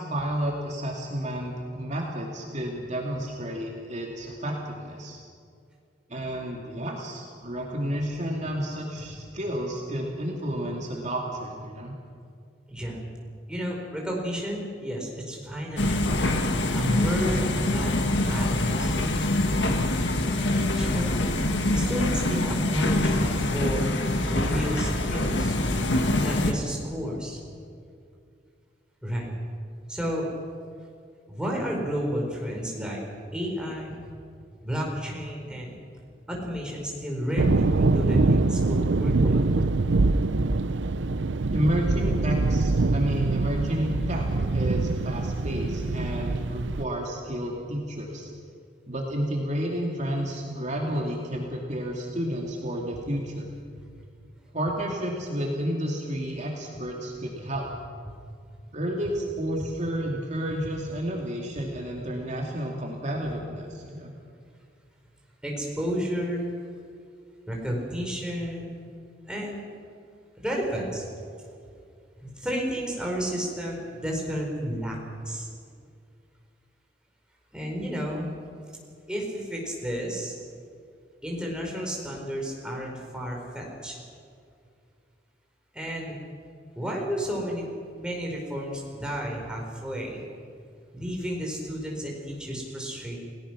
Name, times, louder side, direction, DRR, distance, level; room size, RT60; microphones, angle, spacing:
voice 1, 0.0-5.2 6.1-12.0 41.5-44.3 44.5-48.3 48.9-53.5 54.5-57.7 58.7-64.1, equal, 40° right, -1 dB, 2.5 m, -31 dB
voice 2, 12.7-13.1 13.5-16.0 16.7-19.0 20.8-21.2 21.7-23.9 24.3-25.6 26.2-27.4 29.0-29.3 29.9-30.3 31.3-33.0 33.3-34.0 34.6-35.8 36.3-39.5 53.7-53.8 65.4-66.5 67.5-68.8 69.3-69.6 70.4-71.0 72.2-75.0 75.2-75.5 77.5-78.3 79.1-80.4 81.2-84.0 85.7-86.2 86.7-87.6 88.0-90.2 90.9-93.2, equal, 5° right, -2 dB, 4.8 m, -31 dB
sound 1, 15.8-26.5, left 1 dB, 70° left, 1.8 m, -25 dB
sound 2, 37.4-46.9, right 3 dB, 80° right, 0.7 m, -24 dB
30.0 x 18.0 x 6.1 m, 2.3 s
head